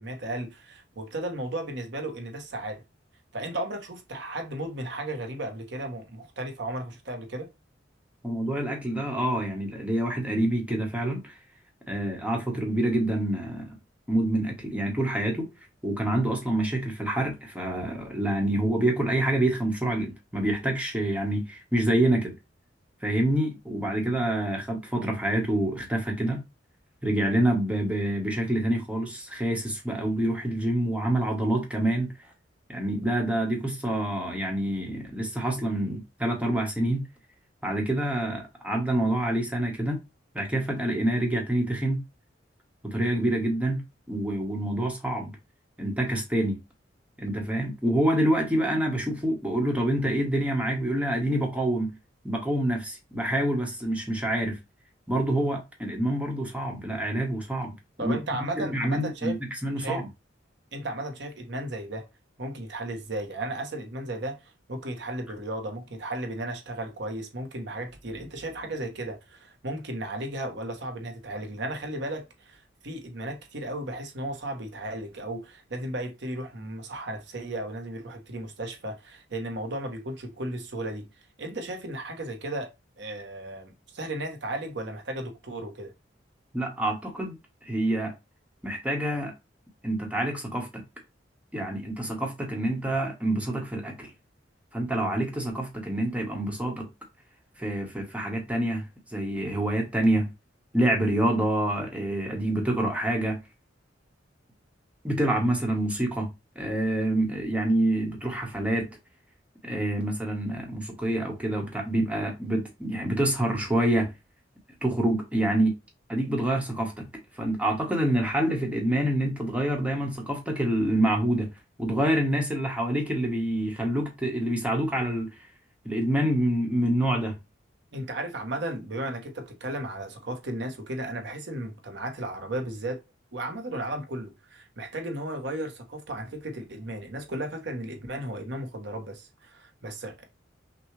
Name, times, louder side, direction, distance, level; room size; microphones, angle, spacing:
voice 1, 0.0-2.8 3.3-7.5 58.0-59.3 59.8-60.0 60.7-62.0 62.4-64.4 64.7-81.1 81.4-82.7 83.0-85.9 127.9-133.0 133.3-140.2, right 1 dB, 65° right, 1.0 m, -35 dB
voice 2, 8.2-11.4 11.9-13.7 14.1-15.5 15.8-22.3 23.0-26.4 27.0-32.1 32.7-37.0 37.6-40.0 40.3-42.0 42.8-43.8 44.1-45.3 45.8-46.6 47.2-51.9 52.2-54.6 55.1-57.7 58.0-58.2 58.5-59.3 59.6-60.0 86.5-87.4 87.6-88.1 88.6-89.3 89.8-90.8 91.5-94.1 94.7-96.9 97.6-98.8 99.1-100.3 100.7-103.4 105.0-106.3 106.5-108.9 109.6-114.1 114.8-115.7 116.1-117.0 117.3-121.5 121.8-125.3 125.8-127.3, right 1 dB, 10° right, 1.2 m, -27 dB
6.0 x 2.3 x 3.2 m
head